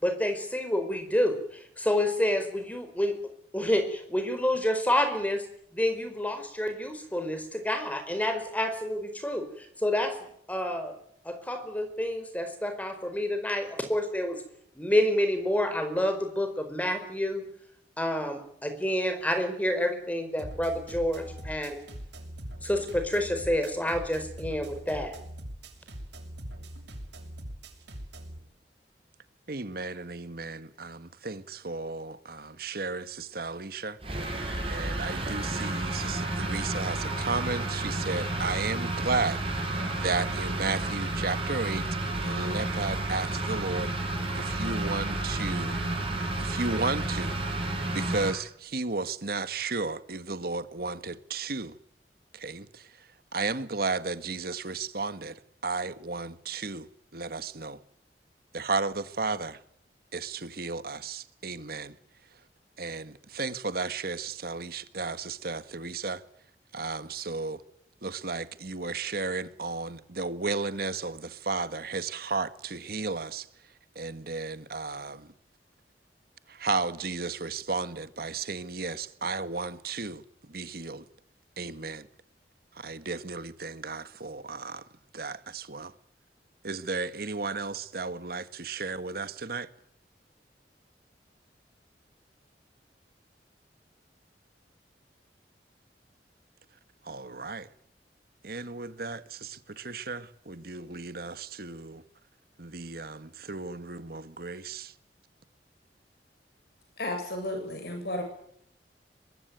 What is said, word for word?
but they see what we do. So it says when you when when, when you lose your saltiness, then you've lost your usefulness to God. And that is absolutely true. So that's uh, a couple of things that stuck out for me tonight. Of course, there was many, many more. I love the book of Matthew. Um, again, I didn't hear everything that Brother George and Sister Patricia said, so I'll just end with that. Amen and amen. Um, thanks for um, sharing, Sister Alicia. And I do see Sister Teresa has a comment. She said, I am glad that in Matthew chapter eight, the leopard asked the Lord, if you want to, if you want to, because he was not sure if the Lord wanted to. Okay. I am glad that Jesus responded, I want to. Let us know. The heart of the Father is to heal us. Amen. And thanks for that share, Sister Alicia, uh, Sister Teresa. Um, so looks like you were sharing on the willingness of the Father, his heart to heal us, and then um, how Jesus responded by saying, yes, I want to be healed. Amen. I definitely thank God for um, that as well. Is there anyone else that would like to share with us tonight? All right. And with that, Sister Patricia, would you lead us to the um, throne room of grace? Absolutely. And what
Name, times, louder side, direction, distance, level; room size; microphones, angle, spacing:
voice 1, 0.0-3.1 3.5-5.4 5.7-10.9 11.2-14.4 14.7-17.4 18.0-21.8 22.6-25.1, left 1 dB, 10° left, 4.7 m, -28 dB
sound 1, 20.4-28.4, right 1 dB, 85° right, 7.1 m, -42 dB
voice 2, 29.5-34.0 34.7-39.4 39.9-41.9 42.2-43.9 44.4-45.8 46.4-47.4 47.9-51.8 52.3-52.9 53.3-57.8 58.5-59.6 60.1-62.0 62.8-66.2 66.7-67.6 68.0-73.5 73.9-75.3 76.5-80.2 80.5-81.0 81.6-82.1 82.7-84.8 85.1-85.9 86.6-89.7 97.0-97.7 98.4-102.0 102.6-104.9, right 3 dB, 60° right, 1.6 m, -34 dB
sound 2, 34.0-48.3, right 2 dB, 35° right, 6.8 m, -31 dB
voice 3, 107.0-108.2, left 1 dB, 65° left, 7.9 m, -33 dB
23.5 x 22.0 x 9.4 m
head